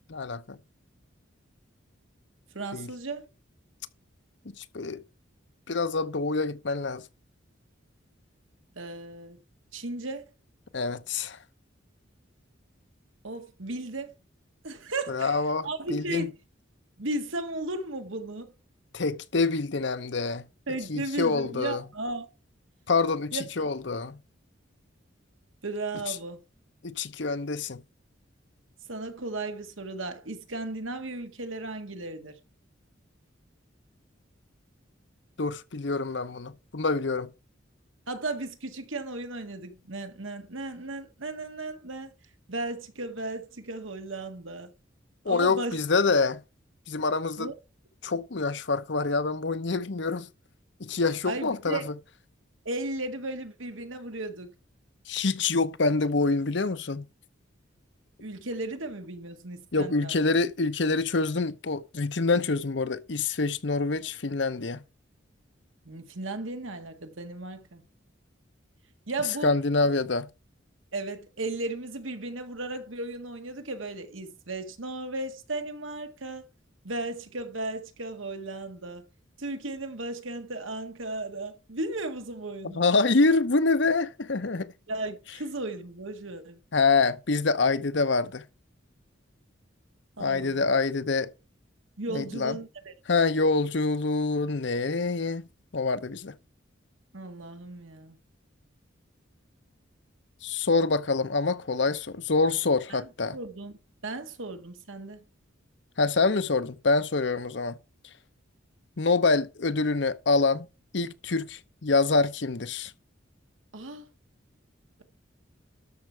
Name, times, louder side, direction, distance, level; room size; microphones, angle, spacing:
voice 1, 0.1-0.6 2.7-2.9 4.6-5.0 5.7-7.0 10.7-11.4 15.1-16.3 18.9-20.4 20.9-21.8 22.9-24.2 26.1-26.2 26.8-27.8 35.4-37.3 45.2-46.4 46.9-47.5 48.0-50.3 50.8-51.9 55.1-57.1 59.7-64.8 69.4-70.2 82.6-84.7 86.7-88.4 90.2-91.3 92.1-92.6 93.1-95.5 95.7-96.3 100.4-103.4 106.0-107.8 109.0-110.7 110.9-112.9, left 3 dB, 65° left, 0.8 m, -26 dB
voice 2, 2.5-3.3 8.8-9.4 9.7-10.2 13.2-14.2 14.6-16.3 17.0-18.5 20.7-22.3 23.3-23.4 25.6-26.4 28.9-32.4 38.1-42.1 42.5-44.7 45.3-45.8 47.4-47.5 51.3-51.9 52.7-54.5 58.2-60.3 65.9-67.8 69.1-69.5 69.8-69.9 70.9-76.5 76.8-79.1 79.4-82.8 84.9-86.6 90.2-90.6 92.0-92.9 97.1-98.2 102.9-103.8 104.0-105.2 113.7-114.1, right 2 dB, 90° right, 1.8 m, -35 dB
12.5 x 5.9 x 4.6 m
head